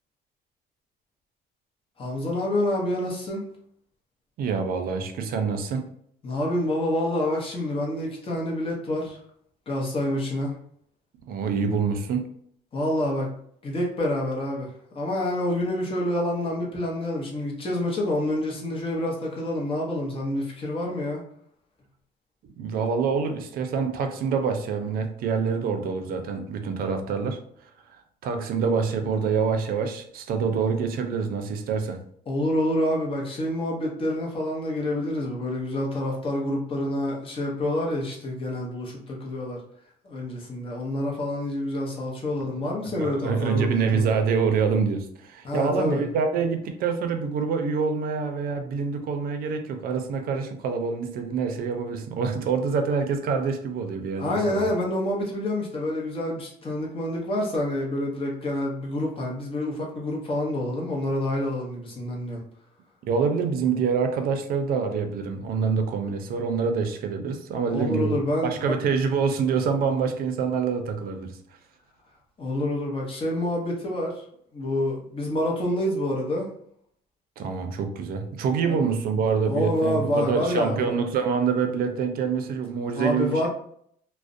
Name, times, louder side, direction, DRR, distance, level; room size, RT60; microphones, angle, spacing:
voice 1, 2.0-3.5 6.2-9.2 9.7-10.5 12.7-13.3 13.6-21.2 32.3-39.6 40.0-44.1 45.4-46.1 54.2-62.4 67.7-68.8 69.8-69.9 72.4-74.2 74.5-76.5 78.6-78.8 79.5-80.9 82.9-83.5, left 1 dB, 35° left, -2 dB, 0.8 m, -27 dB
voice 2, 4.4-5.8 11.3-12.2 22.6-27.4 28.2-32.0 43.0-54.7 63.0-68.2 68.4-71.4 77.4-83.4, right 5 dB, 60° right, 6 dB, 0.5 m, -26 dB
2.4 x 2.1 x 2.5 m, 0.66 s
cardioid pair, 110°, 17 cm